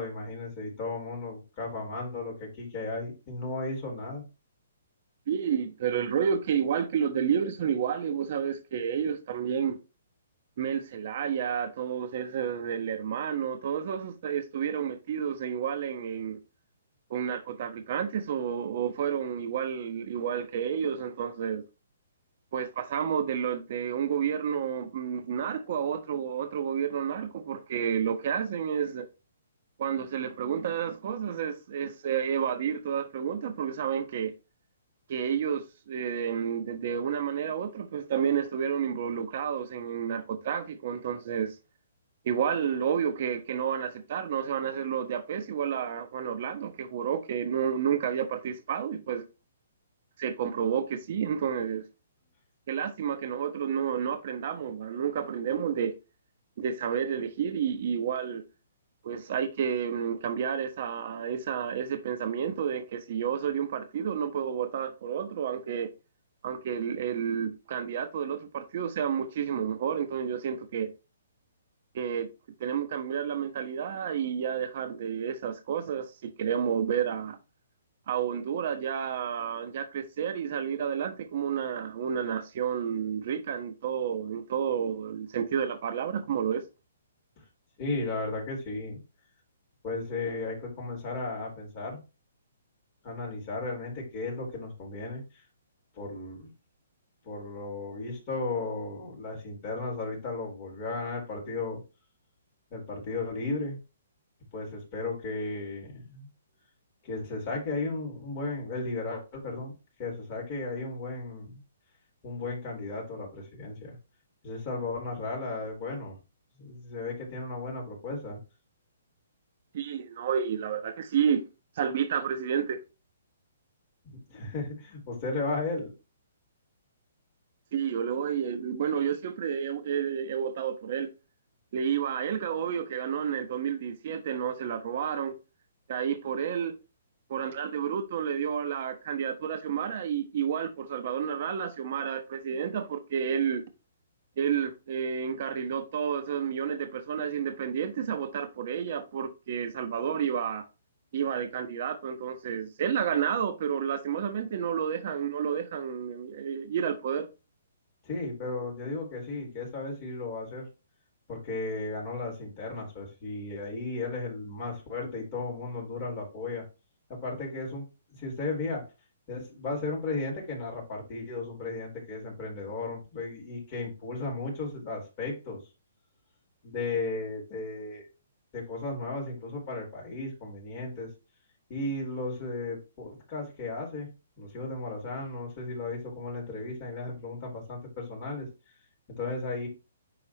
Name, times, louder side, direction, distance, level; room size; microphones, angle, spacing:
voice 1, 0.0-4.2 87.8-89.0 89.8-92.0 93.0-95.2 95.9-96.5 97.2-101.8 102.7-103.8 104.5-106.3 107.0-109.7 110.0-111.6 112.2-114.0 114.4-116.2 116.6-118.4 124.0-125.9 158.0-160.7 161.3-166.6 167.1-168.8 169.3-175.6 176.6-178.1 178.5-181.1 181.7-184.1 184.4-188.5 189.2-189.7, left 3 dB, 35° left, 4.2 m, -35 dB
voice 2, 5.3-9.8 10.6-16.4 17.1-21.7 22.5-29.1 29.8-34.3 35.1-41.5 42.2-49.2 50.2-51.9 52.7-55.9 56.6-58.4 59.0-65.9 66.4-70.9 71.9-72.3 72.6-77.4 78.1-86.6 119.7-121.4 121.8-122.8 127.7-131.1 131.7-135.3 135.9-136.7 137.3-143.6 144.4-150.7 151.1-157.3, right 8 dB, 50° right, 1.2 m, -30 dB
10.0 x 3.9 x 3.0 m
hypercardioid pair, 145°, 0 cm